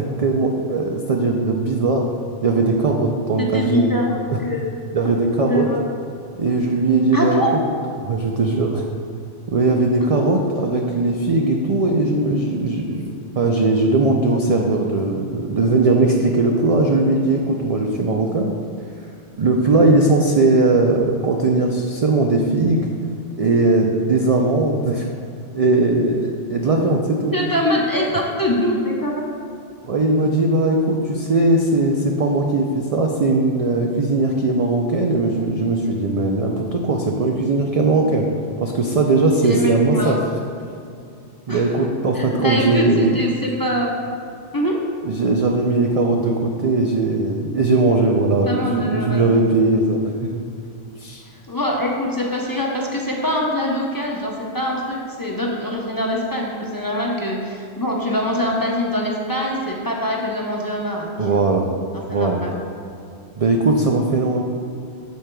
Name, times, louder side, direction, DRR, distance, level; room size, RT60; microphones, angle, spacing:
voice 1, 0.0-2.1 2.4-3.9 4.3-4.4 4.9-5.7 6.4-7.4 8.0-8.8 9.5-13.0 13.4-18.5 19.4-22.9 23.4-25.0 25.5-27.3 29.8-38.3 38.6-40.2 41.5-43.2 45.0-50.3 51.0-51.2 61.2-61.7 62.1-62.4 63.4-64.4, right 2 dB, 60° right, 1 dB, 0.3 m, -19 dB
voice 2, 3.4-4.8 5.0-5.8 7.1-7.5 27.3-29.3 39.4-40.2 41.5-41.7 42.1-43.9 44.5-44.8 48.5-49.2 51.5-61.1 61.9-62.5, left 1 dB, 20° left, -3 dB, 0.7 m, -23 dB
8.3 x 7.4 x 2.2 m, 2.5 s
omnidirectional pair, 1.2 m